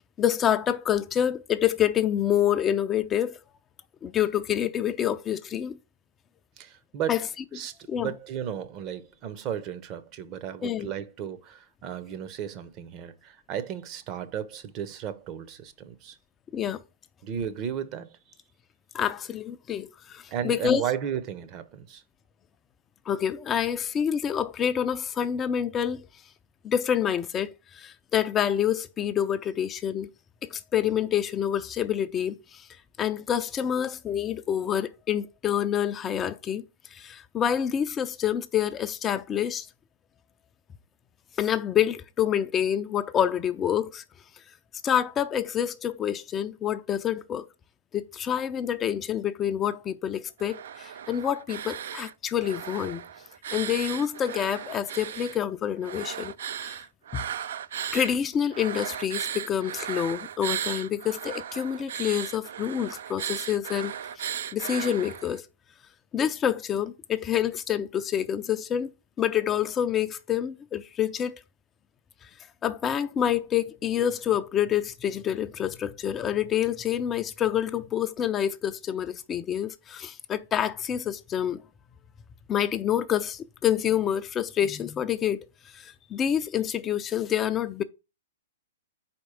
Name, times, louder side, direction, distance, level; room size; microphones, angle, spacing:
voice 1, 0.2-3.4 4.0-5.8 7.1-7.2 7.9-8.1 10.6-10.9 16.5-16.8 18.9-20.8 23.1-26.1 26.6-30.1 30.4-32.7 33.0-36.6 36.9-39.7 41.4-44.0 44.8-47.5 47.9-53.0 53.5-56.8 57.1-57.2 57.9-63.9 64.5-65.4 66.1-68.9 69.2-71.4 72.2-72.3 72.6-81.6 82.5-87.8, left 9 dB, 20° left, 0.4 m, -27 dB
voice 2, 6.6-7.2 7.5-16.2 17.2-18.2 20.3-22.0, right 9 dB, 35° right, 0.7 m, -34 dB
sound 1, 50.4-52.1 52.4-55.4 55.8-58.2 58.5-65.4, right 9 dB, 65° right, 0.3 m, -36 dB
4.6 x 4.3 x 4.8 m
hypercardioid pair, 120°, 0 cm